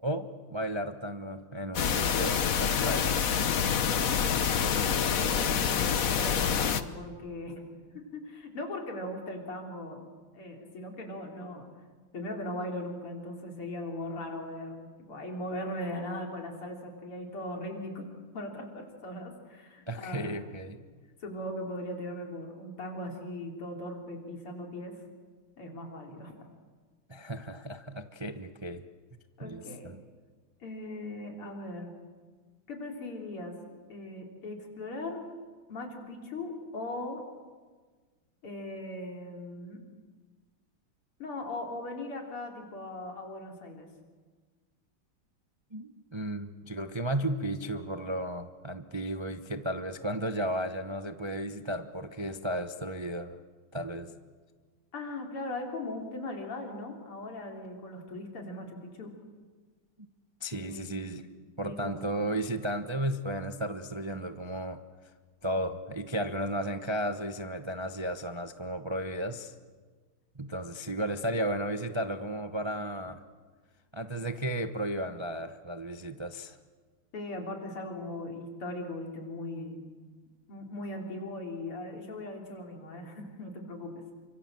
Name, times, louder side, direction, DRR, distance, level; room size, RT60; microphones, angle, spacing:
voice 1, 0.0-3.3 19.9-20.8 27.1-28.8 29.4-30.0 45.7-53.4 53.7-54.1 60.4-61.2 61.6-64.8 65.4-69.5 70.4-73.2 73.9-76.6, right 1 dB, 25° right, 8 dB, 0.5 m, -34 dB
sound 1, 1.7-6.8, left 7 dB, 50° left, 1.2 m, -27 dB
voice 2, 4.7-7.6 7.9-10.0 10.3-11.7 12.1-20.4 21.2-25.0 25.6-26.3 29.4-29.9 30.6-32.0 32.7-33.6 33.9-35.2 35.7-37.2 38.4-39.8 41.2-43.9 54.9-59.1 60.5-61.2 61.6-62.1 77.1-79.8 80.5-83.9, left 1 dB, 85° left, 2 dB, 4.7 m, -39 dB
29.0 x 25.0 x 7.7 m, 1.5 s
omnidirectional pair, 2.4 m